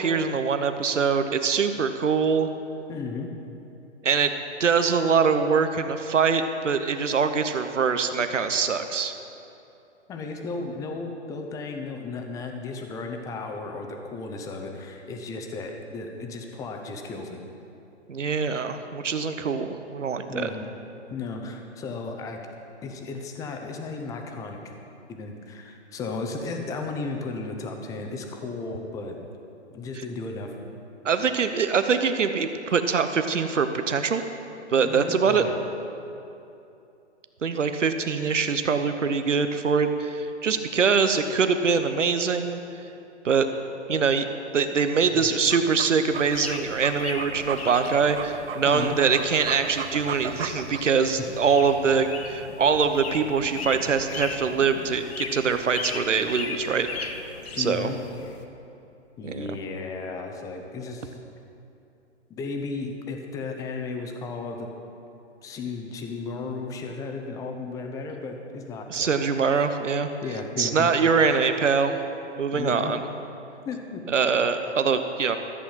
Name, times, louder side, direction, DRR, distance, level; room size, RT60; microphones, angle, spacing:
voice 1, 0.0-2.5 4.0-4.3 4.6-9.1 18.1-20.5 31.0-34.2 34.7-35.4 37.4-42.6 43.2-43.5 43.9-44.3 44.5-57.2 57.6-57.9 59.2-59.6 68.9-70.1 70.6-72.0 72.4-73.0 74.1-75.4, right 5 dB, 90° right, 8 dB, 0.9 m, -23 dB
voice 2, 2.9-3.3 10.1-17.4 20.3-20.6 21.1-22.4 22.8-24.7 25.1-29.2 29.7-30.5 34.8-35.6 45.1-45.3 48.6-49.0 57.6-58.0 59.2-61.2 62.3-64.7 65.4-69.7 70.2-70.9 72.5-72.9 73.6-74.0, left 4 dB, 10° left, 3 dB, 0.7 m, -34 dB
sound 1, 45.3-50.8, right 8 dB, 55° right, 0.7 m, -36 dB
sound 2, 46.1-58.5, left 4 dB, 60° left, 1.3 m, -38 dB
13.5 x 8.4 x 5.6 m, 2.8 s
hypercardioid pair, 135°, 36 cm